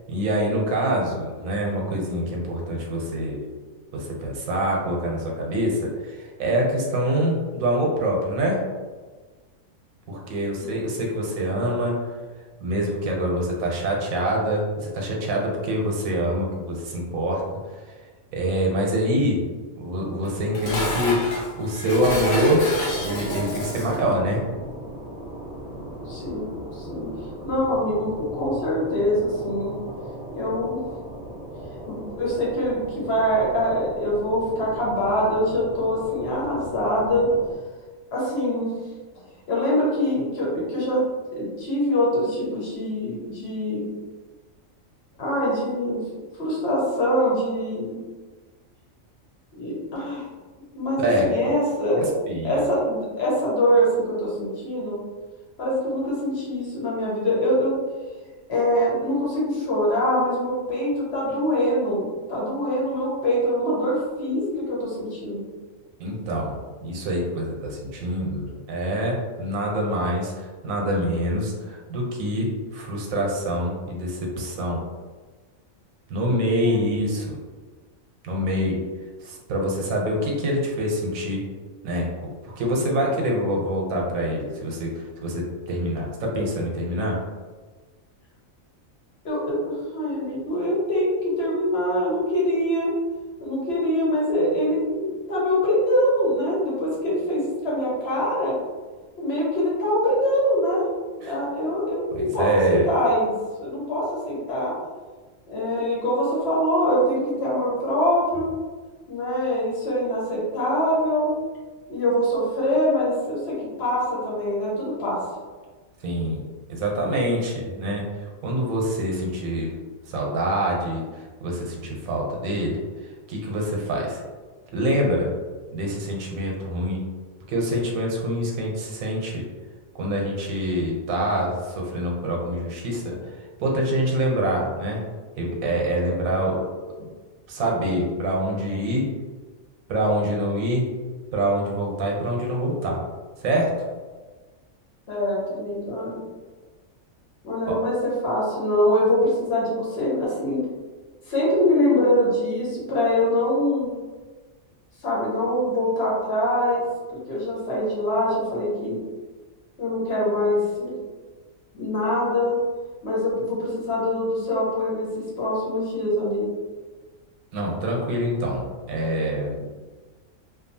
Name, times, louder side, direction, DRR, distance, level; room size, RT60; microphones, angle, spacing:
voice 1, 0.1-3.4 3.9-8.6 10.1-12.0 12.6-17.4 17.7-17.8 18.3-19.4 19.8-22.7 23.0-24.4 51.0-51.5 52.0-52.7 66.0-74.8 76.1-77.4 78.2-78.8 79.2-81.4 81.8-82.1 82.4-87.2 101.2-101.4 102.1-102.9 116.0-116.4 116.7-118.0 118.4-119.7 120.1-122.8 123.3-124.2 124.7-125.3 125.7-127.0 127.5-129.4 129.9-133.3 133.6-135.0 135.4-136.6 137.0-137.1 137.5-139.0 139.9-140.9 141.3-143.0 143.4-143.7 147.7-147.8 167.5-169.8, equal, 85° right, -1 dB, 1.1 m, -25 dB
Dishes pots and pans, 20.2-24.1, left 1 dB, 85° left, 1.1 m, -30 dB
sound 1, 22.0-37.5, right 1 dB, 35° right, 0.8 m, -37 dB
voice 2, 26.1-26.5 26.7-27.1 27.4-29.7 30.3-30.8 31.9-37.3 38.1-38.7 39.5-41.0 41.3-43.9 45.2-46.0 46.4-48.0 49.5-50.2 50.7-52.1 52.4-55.0 55.6-57.7 58.5-65.5 76.6-76.8 89.2-92.9 93.4-98.5 99.2-100.8 101.2-103.3 103.6-104.7 105.5-108.5 109.1-111.3 111.9-115.2 137.6-137.7 145.1-146.2 147.4-147.9 148.2-150.6 151.3-153.9 155.0-156.8 157.3-159.0 159.8-160.9 161.7-162.6 163.0-166.5, equal, 55° left, -5 dB, 1.0 m, -24 dB
2.6 x 2.3 x 2.6 m, 1.4 s
omnidirectional pair, 1.4 m